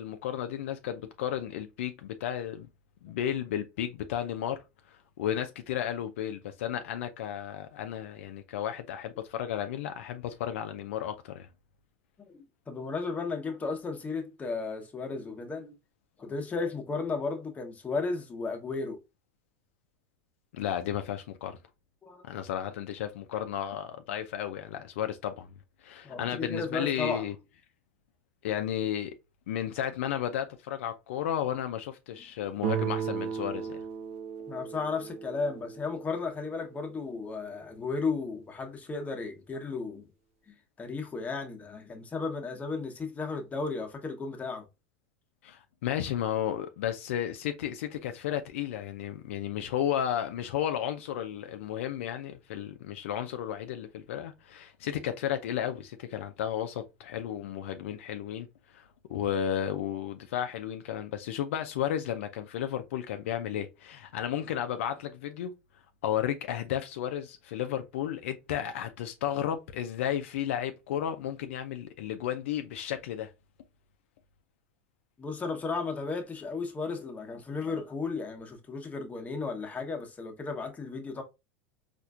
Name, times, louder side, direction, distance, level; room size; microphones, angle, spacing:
voice 1, 0.0-2.7 3.0-4.6 4.9-11.5 20.5-21.6 22.3-25.5 25.8-27.3 28.4-29.1 29.5-33.8 45.4-58.5 58.7-58.8 59.1-65.5 66.0-73.3, left 10 dB, 75° left, 0.4 m, -33 dB
voice 2, 12.3-15.7 16.2-19.0 22.0-22.2 26.0-27.2 34.5-40.1 40.5-44.6 75.2-81.2, left 4 dB, 20° left, 0.9 m, -34 dB
Guitar, 32.6-37.4, right 8 dB, 75° right, 0.6 m, -36 dB
4.3 x 2.5 x 2.3 m
hypercardioid pair, 90°, 7 cm